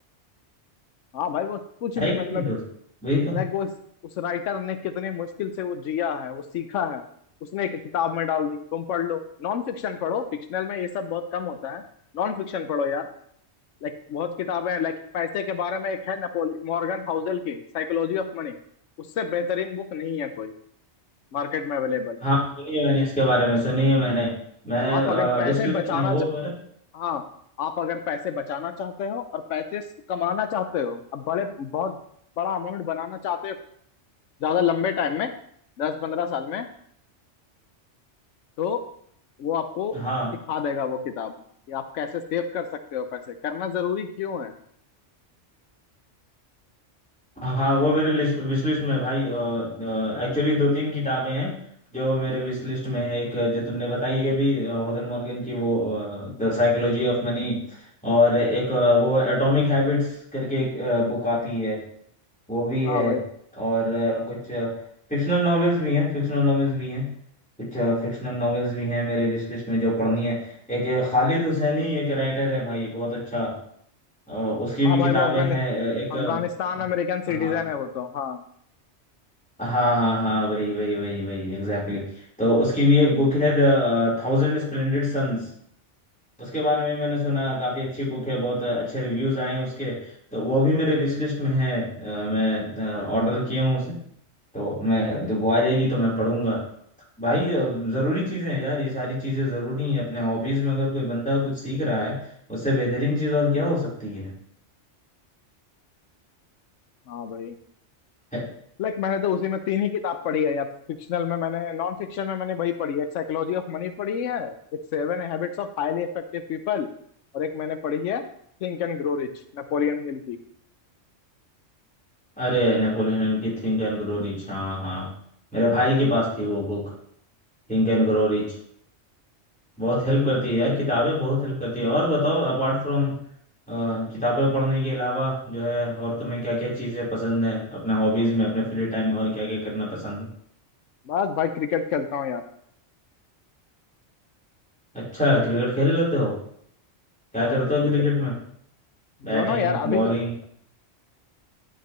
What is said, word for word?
हाँ भाई, वो कुछ है भी कि नहीं मतलब, दोस्त, वही तो। लाइक वो उस राइटर ने कितने मुश्किल से वो जिया है, वो सीखा है, उसने एक किताब में डाल दी, तुम पढ़ लो। नॉन फिक्शन पढ़ो, फिक्शनल में ये सब बहुत कम होता है। नॉन फिक्शन पढ़ो यार। लाइक बहुत किताबें हैं, लाइक पैसे के बारे में एक है नेपोल मॉर्गन हाउसेल की साइकोलॉजी ऑफ मनी, उससे बेहतरीन बुक नहीं है कोई मार्केट में अवेलेबल। हाँ सुनी है मैंने, इसके बारे में सुनी है मैंने। आप अगर मैंने पैसे डिस्क्रिप्शन बचाना वो चाह हाँ, आप अगर पैसे बचाना चाहते हो और पैसे कमाना चाहते हो, अब बड़े बहुत बड़ा अमाउंट बनाना चाहते हो ज्यादा लंबे टाइम में, दस पंद्रह साल में, तो वो आपको हाँ। सिखा देगा वो किताब कि आप कैसे सेव कर सकते हो पैसे, करना जरूरी क्यों है। हाँ वो मेरे लिस्ट विश लिस्ट में भाई, एक्चुअली दो तीन किताबें हैं जो मेरे विश लिस्ट में है। एक जो तुमने बताई ये भी, मॉर्गन मॉर्गन की वो द साइकोलॉजी ऑफ मनी, और एक अ, वो एटॉमिक हैबिट्स करके एक बुक आती है, वो भी हाँ है। भाई। और अ, कुछ फिक्शनल नॉवेल्स भी हैं, फिक्शनल नॉवेल्स भी हैं, कुछ फिक्शनल नॉवेल्स भी हैं मेरे विश लिस्ट में जो पढ़नी है। एक ये खालिद हुसैनी एक राइटर है भाई, बहुत अच्छा, अ, उसकी हाँ भी भाई, वो किताबें अफगानि हैं। अ, एक अफगानिस्तान अमेरिकन सिटीजन है हाँ वो तो, हाँ। हाँ हाँ हाँ, वही वही वही वही एग्जैक्टली। तो उसकी भी एक बुक है, द थाउजेंड स्प्लेंडेड सन्स, उसके बारे में मैंने सुना, काफी अच्छी बुक है, बहुत अच्छे रिव्यूज आए हैं उसके। तो वो भी मेरे विश लिस्ट में है। अ, मैं ऑर्डर किया हूँ उसे, तो मैं जब वो आ जाएगी तो मैं पढ़ूंगा भाई। अ, जरूरी चीजें हैं यार, ये सारी चीजें जरूरी हैं अपने हॉबीज में। अगर कोई बंदा कुछ सीख रहा है, उससे बेहतरीन चीज और क्या हो सकती है। हाँ भाई, है- लाइक मैंने तो उसी में तीन ही किताब पढ़ी है यार। फिक्शनल में मैंने, नॉन फिक्शन में मैंने वही पढ़ी है, एक साइकोलॉजी ऑफ मनी पढ़ी है, एक seven habits of highly effective people, और एक मैंने पढ़ी है think and grow rich, Napoleon Hill की। अरे नेपोलियन की थिंक एंड ग्रो रिच, हाँ हाँ, मेरे भाई के पास थी वो book, think and grow rich. बहुत हेल्प करती है यार, किताबें बहुत हेल्प करती है। और बताओ, अपार्ट फ्रॉम किताबें पढ़ने के अलावा जो है, और तुम्हें क्या क्या चीज़ें पसंद है अपने हॉबीज में, अपने फ्री टाइम में, और क्या क्या करना पसंद है? बस भाई क्रिकेट खेलता हूँ यार। अच्छा, क्रिकेट खेल लेते हो? क्या करते हो क्रिकेट में? दोनों यार, बैटिंग, अभी तो बॉलिंग?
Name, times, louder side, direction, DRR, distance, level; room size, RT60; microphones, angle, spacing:
voice 1, 1.1-2.5 3.3-3.7 4.2-7.0 7.4-10.2 10.5-11.8 12.1-13.1 13.8-18.5 19.0-20.5 21.3-22.2 24.9-26.2 26.9-27.2 27.6-32.0 32.4-33.6 34.4-35.3 35.8-36.7 38.6-38.8 39.4-40.0 40.5-41.3 41.7-42.7 42.9-44.5 62.8-63.2 74.8-75.6 76.1-78.4 107.1-107.5 108.8-114.6 114.9-116.9 117.3-118.3 118.6-120.4 141.1-142.4 147.4-147.9 149.2-150.0, left 7 dB, 90° left, 9 dB, 1.0 m, -28 dB
voice 2, 2.0-2.6 3.0-3.4 22.2-24.4 24.6-26.5 39.9-40.3 47.4-51.6 51.9-57.6 58.0-61.8 62.5-63.2 63.6-64.8 65.1-67.1 67.6-73.6 74.3-76.4 76.7-76.8 77.4-77.6 79.6-82.0 82.4-85.5 86.4-90.0 90.3-94.0 94.5-96.6 97.2-102.2 102.5-104.3 108.3-108.5 122.4-125.1 125.5-126.9 127.7-128.6 129.8-133.2 133.7-140.3 144.9-146.4 147.3-148.4 149.2-150.3, left 1 dB, 5° left, -7 dB, 3.9 m, -24 dB
10.0 x 8.0 x 3.1 m, 0.68 s
omnidirectional pair, 1.2 m